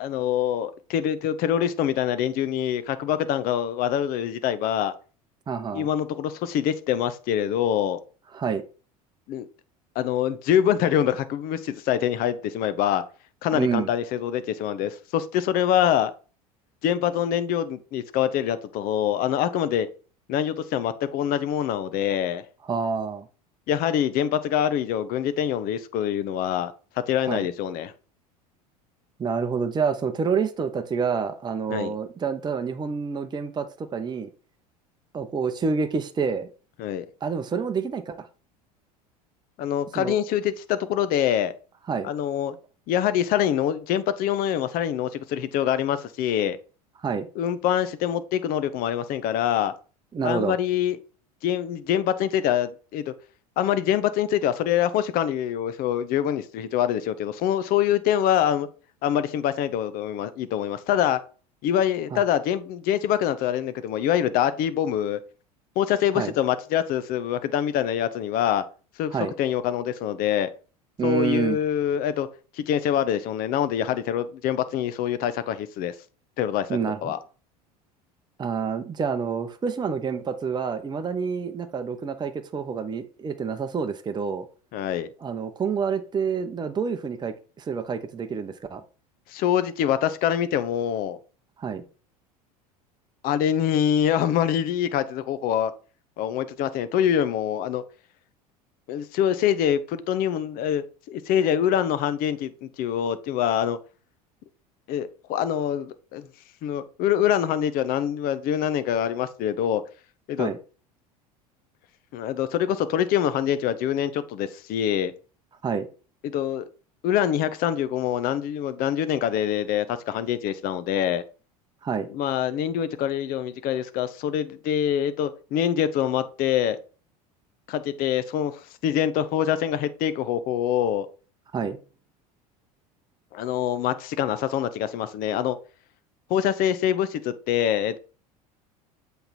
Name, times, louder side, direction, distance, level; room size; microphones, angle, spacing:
voice 1, 0.0-4.9 5.7-8.0 9.3-9.5 9.9-13.0 13.4-16.1 16.8-19.9 20.3-22.4 23.7-26.7 27.1-27.9 31.7-31.9 36.8-37.1 39.6-41.5 42.0-42.6 42.9-46.6 47.4-49.7 50.2-51.0 51.4-53.1 53.6-58.7 59.0-61.2 61.6-65.2 65.8-68.6 69.0-70.5 71.0-72.3 72.6-75.9 76.4-76.7 77.0-77.2 84.7-85.1 89.3-91.2 93.2-95.7 96.2-97.8 98.9-103.8 104.9-106.2 106.6-109.8 110.3-110.5 112.1-115.1 116.2-116.7 117.0-121.2 122.1-126.8 127.7-131.1 133.3-135.6 136.3-138.0, left 10 dB, 50° left, 0.8 m, -25 dB
voice 2, 5.5-5.9 8.3-8.6 13.5-13.9 22.7-23.3 27.3-27.5 29.2-34.3 35.1-36.5 37.2-38.3 39.9-40.2 41.9-42.1 47.0-47.3 50.1-50.6 62.1-62.2 66.1-66.3 69.1-69.3 71.0-71.6 76.7-77.1 78.4-84.5 85.2-88.8 91.6-91.8 110.4-110.6 115.6-115.9 121.8-122.1 131.5-131.8, right 6 dB, 20° right, 0.8 m, -28 dB
7.9 x 3.4 x 4.3 m
hypercardioid pair, 75°, 20 cm